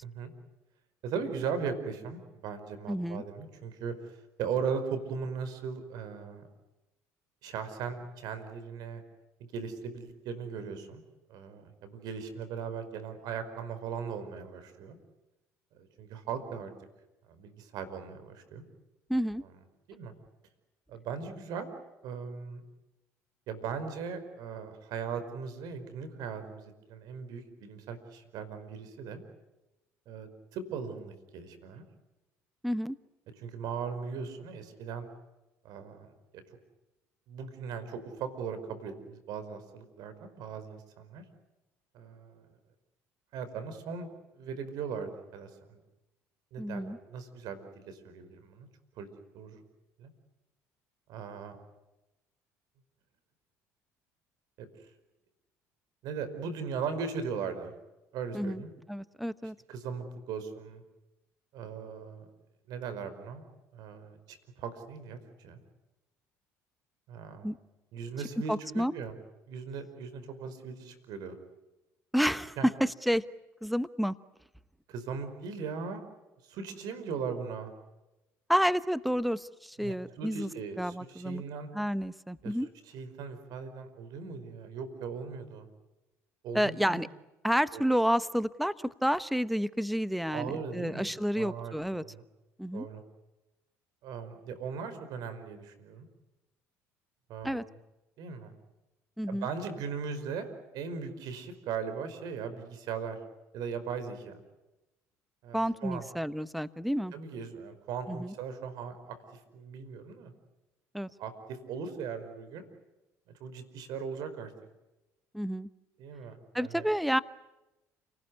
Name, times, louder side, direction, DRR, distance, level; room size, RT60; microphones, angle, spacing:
voice 1, 0.0-0.3 1.0-6.5 7.4-9.0 9.5-11.0 11.3-15.0 15.7-16.7 17.3-18.6 19.9-20.1 20.9-21.7 22.0-22.6 23.5-29.2 30.1-31.8 33.4-35.1 35.6-36.4 37.3-41.2 41.9-42.5 43.3-44.1 44.4-45.8 46.5-48.7 49.0-49.1 49.3-49.6 50.0-50.1 51.1-51.6 54.6-54.9 56.0-57.7 58.1-58.7 59.7-60.8 61.5-62.3 62.7-63.5 63.7-65.6 67.1-67.6 67.9-69.1 69.5-71.4 72.6-72.7 74.9-76.0 76.4-77.7 79.8-81.7 82.4-82.6 82.9-85.7 86.4-87.0 87.7-87.8 90.3-92.2 92.7-93.0 94.0-96.1 97.3-97.6 98.2-98.5 99.3-100.5 100.7-103.2 103.5-104.4 105.4-106.1 107.1-110.3 111.2-112.7 113.4-114.5 116.0-116.9, right 6 dB, 70° right, 10 dB, 5.1 m, -38 dB
voice 2, 2.9-3.2 19.1-19.4 32.6-33.0 46.6-47.0 58.3-58.6 58.9-59.5 67.4-67.6 68.5-68.9 72.1-73.2 73.6-74.2 78.5-80.5 80.8-81.4 81.7-82.7 86.5-87.1 87.4-92.0 92.6-92.9 97.4-97.6 99.2-99.5 105.5-107.1 108.1-108.3 110.9-111.1 115.3-115.7 116.5-117.2, equal, ahead, 15 dB, 1.0 m, -30 dB
29.0 x 20.0 x 9.6 m, 1.0 s
supercardioid pair, 75°, 7 cm